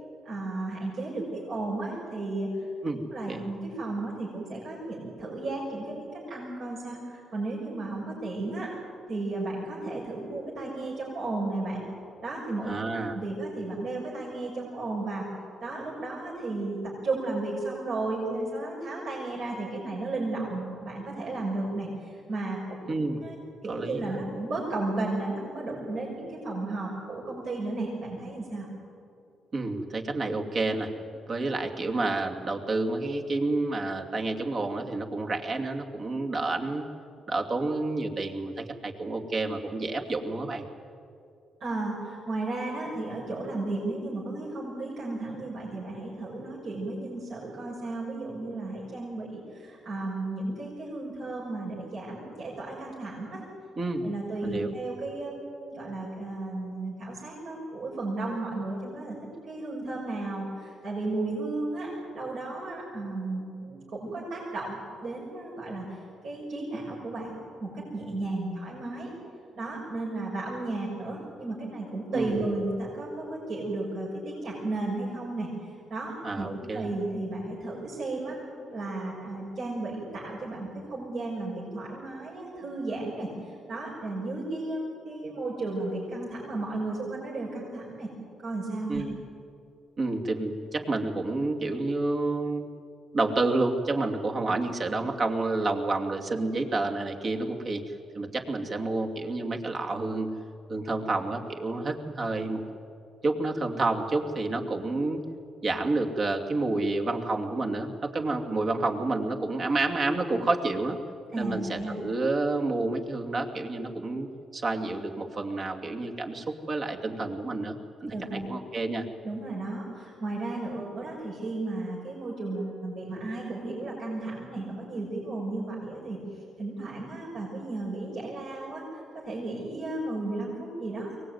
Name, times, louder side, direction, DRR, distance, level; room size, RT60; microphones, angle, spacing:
voice 1, 0.2-2.6 3.1-8.7 9.1-11.8 12.2-15.2 15.6-22.9 23.2-23.4 23.6-28.7 41.6-53.4 54.0-59.2 59.4-67.3 67.6-69.1 69.6-75.5 75.9-78.4 78.7-88.1 88.4-89.0 111.3-112.0 118.1-118.5 119.2-126.2 126.6-131.3, right 2 dB, 60° right, -4 dB, 6.5 m, -34 dB
voice 2, 12.7-13.2 22.9-23.2 23.7-24.2 29.5-31.0 31.3-36.8 37.3-40.7 53.8-54.1 54.4-54.7 72.1-72.5 76.2-76.8 88.9-89.1 90.0-92.7 93.1-97.8 98.1-100.3 100.7-102.6 103.2-105.2 105.6-111.0 111.4-114.3 114.5-119.0, right 2 dB, 45° right, 2 dB, 2.6 m, -29 dB
23.0 x 19.0 x 9.5 m, 2.6 s
cardioid pair, 90°, 0 cm